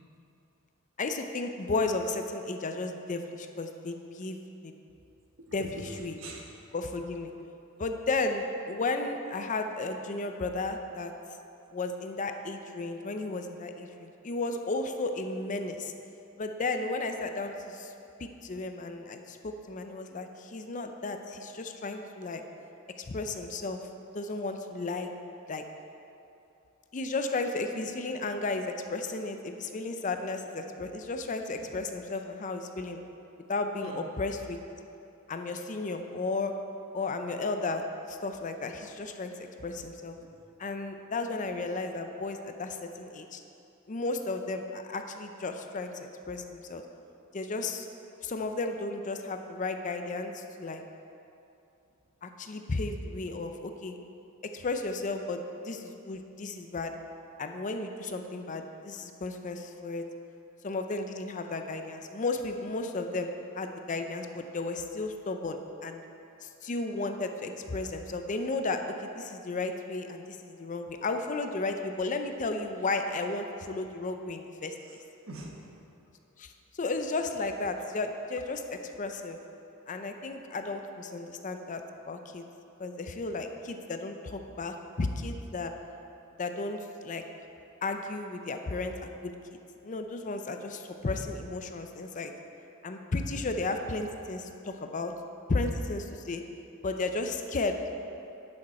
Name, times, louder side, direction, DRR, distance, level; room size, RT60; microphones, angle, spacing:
voice 1, 1.0-4.4 4.6-4.7 5.5-6.2 6.7-7.3 7.8-11.1 11.7-15.9 16.4-17.9 18.2-22.4 23.0-23.8 24.1-25.1 25.5-25.6 26.9-33.0 33.5-34.6 35.3-36.5 36.9-39.3 39.6-40.2 40.6-43.4 43.9-46.8 47.3-47.9 48.2-50.8 52.2-54.0 54.5-56.9 57.4-60.0 60.6-66.0 66.4-74.7 76.4-79.4 79.9-81.8 82.1-82.4 82.8-85.7 86.4-87.2 87.8-92.3 92.8-95.2 95.5-96.4 96.8-97.8, left 3 dB, 35° left, 6 dB, 0.5 m, -34 dB
voice 2, 5.4-6.5 31.6-31.7 33.8-34.0 40.1-40.3 74.8-75.7, right 1 dB, 70° right, 0 dB, 1.3 m, -45 dB
11.0 x 6.4 x 4.2 m, 2.8 s
head